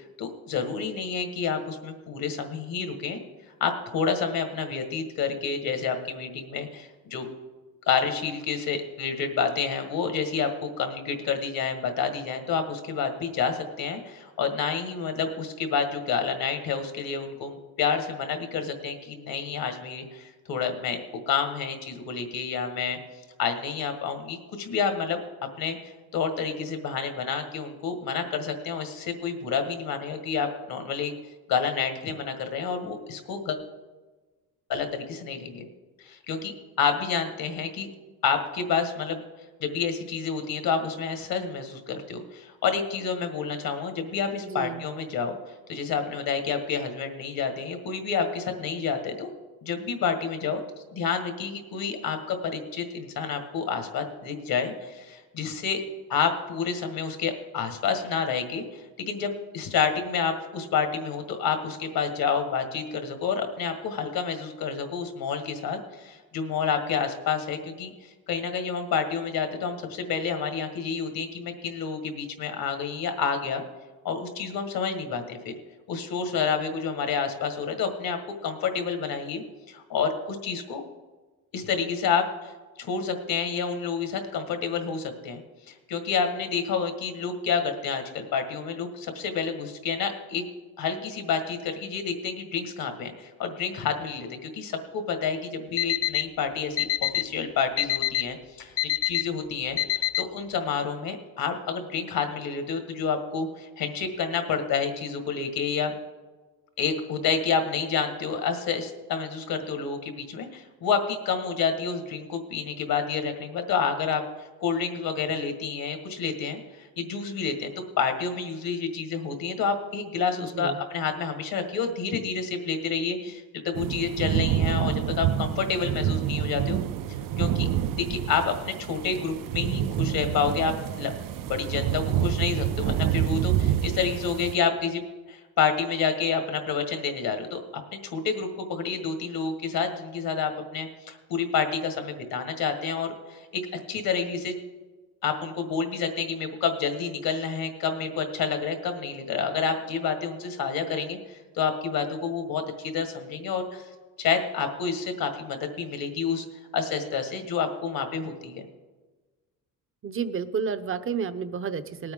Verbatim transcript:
तो ज़रूरी नहीं है कि आप उसमें पूरे समय ही रुकें। आप थोड़ा समय अपना व्यतीत करके, जैसे आपकी मीटिंग में जो कार्यशील के से रिलेटेड बातें हैं, वो जैसी आपको कम्युनिकेट कर दी जाएँ, बता दी जाएँ, तो आप उसके बाद भी जा सकते हैं। और ना ही मतलब उसके बाद जो गाला नाइट है, उसके लिए उनको प्यार से मना भी कर सकते हैं कि नहीं, आज मेरी थोड़ा मेरे को काम है इन चीज़ों को लेके, या मैं आज नहीं आ पाऊँगी। कुछ भी आप मतलब अपने तौर तरीके से बहाने बना के उनको मना कर सकते हैं, और इससे कोई बुरा भी नहीं मानेगा कि आप नॉर्मली गाला नाइट के लिए मना कर रहे हैं, और वो इसको ग गलत तरीके से नहीं लेंगे। क्योंकि आप भी जानते हैं कि आपके पास मतलब जब भी ऐसी चीज़ें होती हैं, तो आप उसमें असहज महसूस करते हो। और एक चीज़ और मैं बोलना चाहूँगा, जब भी आप इस जी। पार्टियों में जाओ, तो जैसे आपने बताया कि आपके हस्बैंड नहीं जाते हैं या कोई भी आपके साथ नहीं जाता है, तो जब भी पार्टी में जाओ तो ध्यान रखिए कि कोई आपका परिचित इंसान आपको आसपास दिख जाए, जिससे आप पूरे समय उसके आसपास ना रह के, लेकिन जब स्टार्टिंग में आप उस पार्टी में हो, तो आप उसके पास जाओ, बातचीत कर सको और अपने आप को हल्का महसूस कर सको उस माहौल के साथ, जो माहौल आपके आसपास है। क्योंकि कहीं ना कहीं जब हम पार्टियों में जाते हैं, तो हम सबसे पहले हमारी आंखें यही होती हैं कि मैं किन लोगों के बीच में आ गई या आ गया, और उस चीज़ को हम समझ नहीं पाते हैं फिर उस शोर शराबे को जो हमारे आसपास हो रहा है। तो अपने आप को कंफर्टेबल बनाइए, और उस चीज़ को इस तरीके से आप छोड़ सकते हैं या उन लोगों के साथ कंफर्टेबल हो सकते हैं। क्योंकि आपने देखा होगा कि लोग क्या करते हैं आजकल पार्टियों में, लोग सबसे पहले घुस के ना एक हल्की सी बातचीत करके ये देखते हैं कि ड्रिंक्स कहाँ पे हैं, और ड्रिंक हाथ में ले लेते हैं। क्योंकि सबको पता है कि जब भी एक नई पार्टी, ऐसी ऑफिशियल पार्टीज होती हैं, ये चीज़ें होती हैं, तो उन समारोह में आप अगर ड्रिंक हाथ में ले लेते हो, तो जो आपको हैंडशेक करना पड़ता है चीज़ों को लेके, या एक होता है कि आप नहीं जानते हो, असहजता महसूस करते हो लोगों के बीच में, वो आपकी कम हो जाती है उस ड्रिंक को पीने के बाद या रखने के बाद। तो अगर आप कोल्ड ड्रिंक्स वगैरह लेती हैं या कुछ लेते हैं, या जूस भी लेते हैं, तो पार्टियों में यूजुअली ये चीज़ें होती हैं, तो आप एक गिलास उसका जी। अपने हाथ में हमेशा रखिए और धीरे-धीरे सिप लेते रहिए, जब तक वो चीज़ें चल रही हैं और जब तक आप कंफर्टेबल महसूस नहीं हो जाते हो। क्योंकि देखिए, आप अपने छोटे ग्रुप में ही खुश रह पाओगे, आप ल बड़ी जनता को खुश नहीं सकते हो, वरना फिर वो तो इस तरीके से हो गया कि आप किसी पार्टी में जाके अपना प्रवचन देने जा रहे हो। तो अपने छोटे ग्रुप को पकड़िए, दो तीन लोगों के साथ, जिनके साथ आप अपने पूरी पार्टी का समय बिताना चाहते हैं, और एक अच्छी तरीके से आप उनको बोल भी सकते हैं कि मेरे को कब जल्दी निकलना है, कब मेरे को अच्छा लग रहा है, कब नहीं लग रहा है। अगर आप ये बातें उनसे साझा करेंगे, तो आपकी बातों को वो बहुत अच्छी तरह समझेंगे, और शायद आपको इससे काफ़ी मदद भी मिलेगी उस असहजता से जो आपको वहाँ पे होती है। जी, बिल्कुल और वाक़ई में आपने बहुत अच्छी सलाह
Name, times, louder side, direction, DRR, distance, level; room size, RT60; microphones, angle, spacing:
voice 1, 0.2-3.2 3.6-7.3 7.9-21.0 21.3-23.0 23.4-25.2 25.6-25.8 26.1-31.1 31.5-33.6 34.7-35.7 36.0-37.9 38.2-39.2 39.6-45.4 45.7-49.3 49.6-50.6 50.9-55.8 56.1-73.6 74.1-75.5 75.9-80.8 81.5-82.5 82.8-85.4 85.7-90.4 90.8-96.9 97.1-98.8 99.1-105.9 106.8-126.8 127.4-127.7 128.0-131.1 131.5-135.0 135.3-137.6 137.9-144.6 145.2-153.8 154.2-156.5 156.7-158.7, left 6 dB, 75° left, 6 dB, 1.8 m, -29 dB
voice 2, 44.4-44.8 120.4-120.8 160.0-162.1, right 6 dB, 35° right, 12 dB, 0.7 m, -31 dB
Alarm, 95.8-96.2 96.8-97.2 97.8-98.2 98.8-99.2 99.8-100.2, left 14 dB, 40° left, 0.4 m, -24 dB
sound 1, 123.7-134.6, right 11 dB, 65° right, 0.6 m, -27 dB
19.5 x 8.8 x 3.8 m, 1.3 s
cardioid pair, 100°, 36 cm